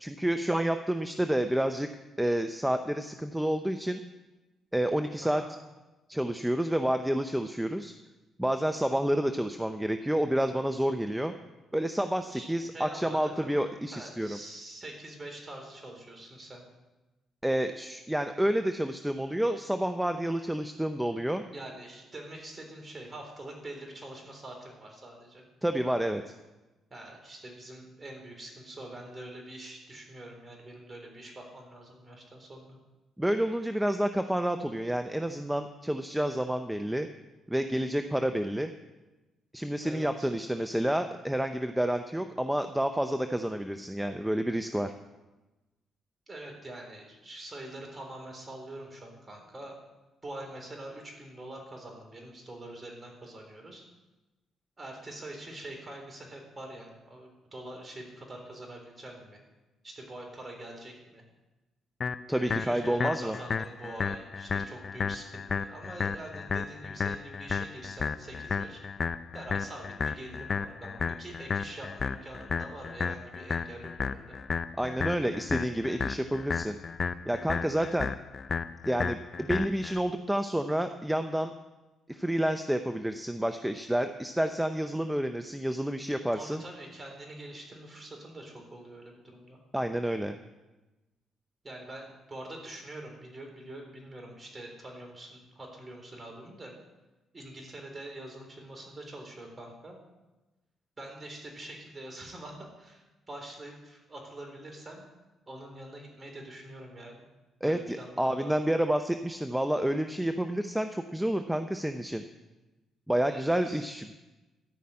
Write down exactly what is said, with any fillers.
Çünkü şu an yaptığım işte de birazcık e, saatleri sıkıntılı olduğu için e, on iki saat çalışıyoruz ve vardiyalı çalışıyoruz. Bazen sabahları da çalışmam gerekiyor. O biraz bana zor geliyor. Böyle sabah sekiz, e, akşam altı bir iş istiyorum. sekiz beş tarzı çalışıyorsun sen. E, yani öyle de çalıştığım oluyor. Sabah vardiyalı çalıştığım da oluyor. Yani demek istediğim şey haftalık belli bir çalışma saatim var sadece. Tabii var, evet. Yani işte bizim en büyük sıkıntısı o. Ben de öyle bir iş düşünüyorum. Yani benim de öyle bir iş bakmam lazım bu yaştan sonra. Böyle olunca biraz daha kafan rahat oluyor. Yani en azından çalışacağı zaman belli ve gelecek para belli. Şimdi senin evet. yaptığın işte mesela herhangi bir garanti yok ama daha fazla da kazanabilirsin. Yani böyle bir risk var. Evet, yani sayıları tamamen sallıyorum şu an kanka. Bu ay mesela üç bin dolar kazandım. Diyelim biz dolar üzerinden kazanıyoruz. Ertesi ay için şey kaygısı hep var yani. Abi, dolar şey bu kadar kazanabileceğim mi? İşte bu ay para gelecek mi? Tabii ki kaygı olmaz mı? Bu ay işte çok büyük sıkıntı. Ama yani dediğin gibi senin gibi bir işe girsen sekiz beş her ay sabit bir gelirim var. Ama ki ek iş yapma imkanım da var. Herhangi bir engel yok. Aynen öyle. İstediğin gibi ek iş yapabilirsin. Ya kanka zaten yani belli bir işin olduktan sonra yandan freelance de yapabilirsin, başka işler. İstersen yazılım öğrenirsin, yazılım işi yaparsın. Tabii tabii, kendini geliştirme fırsatın da çok oluyor öyle bir durumda. Aynen öyle. Yani ben bu arada düşünüyorum, biliyor, biliyor, bilmiyorum işte tanıyor musun, hatırlıyor musun abimi de. İngiltere'de yazılım firmasında çalışıyor kanka. Ben de işte bir şekilde yazılıma başlayıp atılabilirsem onun yanına gitmeyi de düşünüyorum yani. Öyle Evet, abinden var. bir ara bahsetmiştin. Valla öyle bir şey yapabilirsen çok güzel olur kanka senin için. Baya güzel Yani bir iş.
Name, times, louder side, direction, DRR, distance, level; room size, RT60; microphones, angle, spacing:
voice 1, 0.0-1.9 2.2-4.0 4.7-5.4 6.1-7.9 8.4-11.3 11.7-14.4 17.4-21.4 25.6-26.2 33.2-37.1 37.5-38.7 39.5-44.9 62.3-63.4 74.8-76.8 77.3-78.1 78.9-81.5 82.1-86.6 89.7-90.4 107.6-112.2 113.1-114.2, right 1 dB, 5° right, 7 dB, 0.6 m, -29 dB
voice 2, 5.2-5.5 12.3-13.5 13.9-16.7 21.5-25.4 26.9-32.8 39.8-40.3 46.3-49.7 50.2-53.8 54.8-59.4 59.8-61.2 62.4-68.8 69.3-74.3 86.3-89.6 91.6-96.7 97.3-100.0 101.0-105.0 105.5-107.2 107.6-108.5 113.3-113.9, right 1 dB, 25° right, 1 dB, 3.7 m, -45 dB
sound 1, 62.0-80.0, left 5 dB, 40° left, 0.4 m, -33 dB
13.0 x 5.7 x 8.7 m, 1.1 s
cardioid pair, 90°, 0 cm